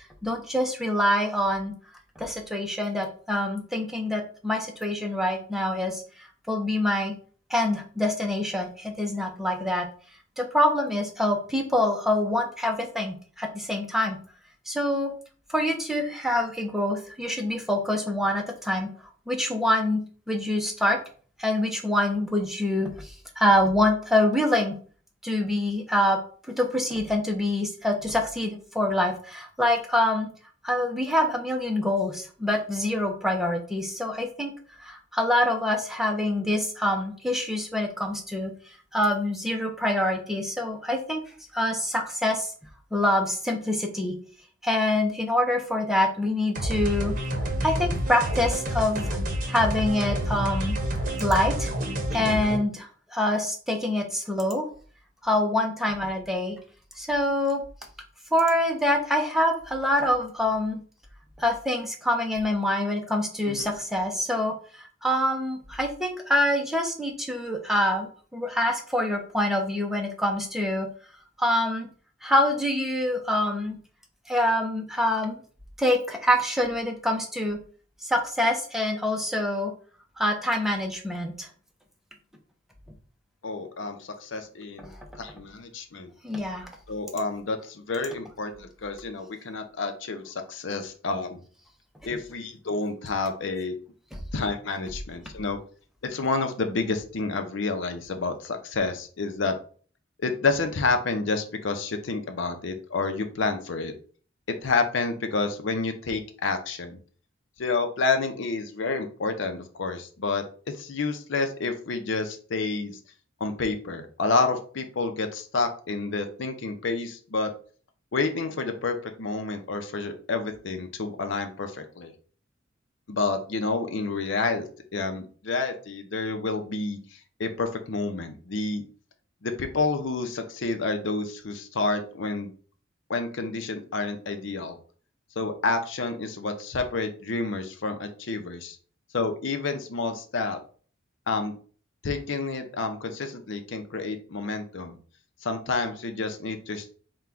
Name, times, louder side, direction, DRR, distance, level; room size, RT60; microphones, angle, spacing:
voice 1, 0.2-1.7 2.2-7.1 7.5-9.9 10.4-14.2 14.7-15.1 15.5-18.9 19.3-21.0 21.4-24.8 25.2-26.2 26.5-30.3 30.6-34.5 34.8-38.5 38.9-41.2 41.5-42.5 42.9-44.2 44.6-47.2 47.6-49.2 49.5-50.8 51.2-51.7 52.1-54.7 55.2-56.6 57.0-57.6 58.3-60.8 61.4-70.9 71.4-71.9 72.2-73.8 74.3-75.4 75.8-77.6 78.0-79.7 80.2-81.5 86.2-86.7, left 1 dB, ahead, 2 dB, 0.6 m, -25 dB
sound 1, 46.5-52.6, right 1 dB, 45° right, 0.8 m, -28 dB
voice 2, 83.4-86.1 86.9-91.4 92.1-93.8 94.3-95.6 96.0-99.6 100.2-103.9 104.6-107.0 107.6-110.4 110.8-113.0 113.4-117.5 118.1-122.1 123.1-124.6 124.9-127.0 127.4-128.8 129.4-132.5 133.1-134.8 135.4-138.8 139.1-140.6 141.3-141.5 142.0-145.0 145.4-146.9, left 3 dB, 80° left, 6 dB, 0.6 m, -29 dB
3.8 x 2.3 x 4.4 m, 0.42 s
head